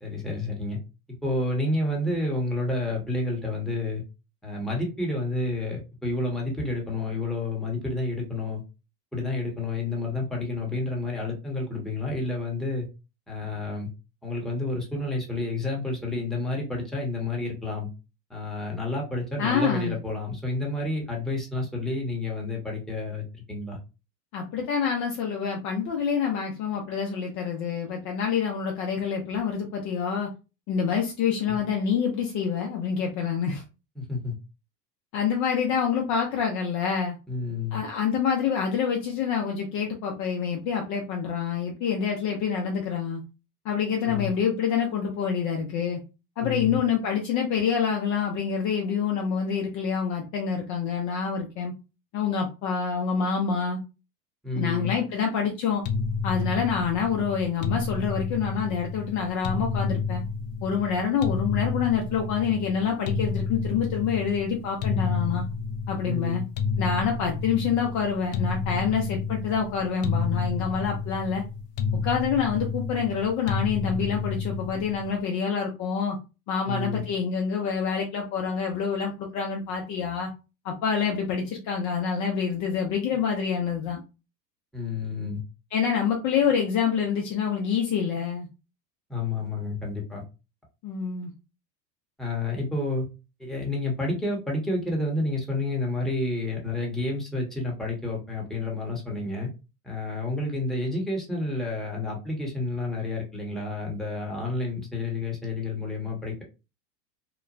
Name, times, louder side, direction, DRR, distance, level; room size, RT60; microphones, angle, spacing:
voice 1, 0.0-0.8 1.2-4.0 4.4-8.6 9.1-12.9 13.3-13.9 14.2-17.9 18.3-23.8 31.5-31.6 34.0-34.3 37.3-37.8 44.0-44.3 46.4-46.8 54.4-54.9 66.0-66.4 76.7-77.0 84.7-85.4 89.1-90.2 92.2-93.0 93.4-99.5 99.8-106.4, left 2 dB, ahead, -3 dB, 0.9 m, -30 dB
voice 2, 19.4-20.0 24.3-30.3 30.7-33.6 35.1-37.2 37.7-43.2 43.6-46.0 46.4-51.7 52.1-53.8 54.5-55.8 56.2-60.2 60.6-65.4 65.9-66.4 66.8-71.4 72.0-76.2 76.5-80.3 80.6-84.0 85.7-88.5 90.8-91.3, left 6 dB, 40° left, 1 dB, 0.5 m, -27 dB
sound 1, 55.8-75.2, left 5 dB, 85° left, 0.6 m, -30 dB
3.0 x 2.1 x 2.4 m, 0.30 s
hypercardioid pair, 95°, 48 cm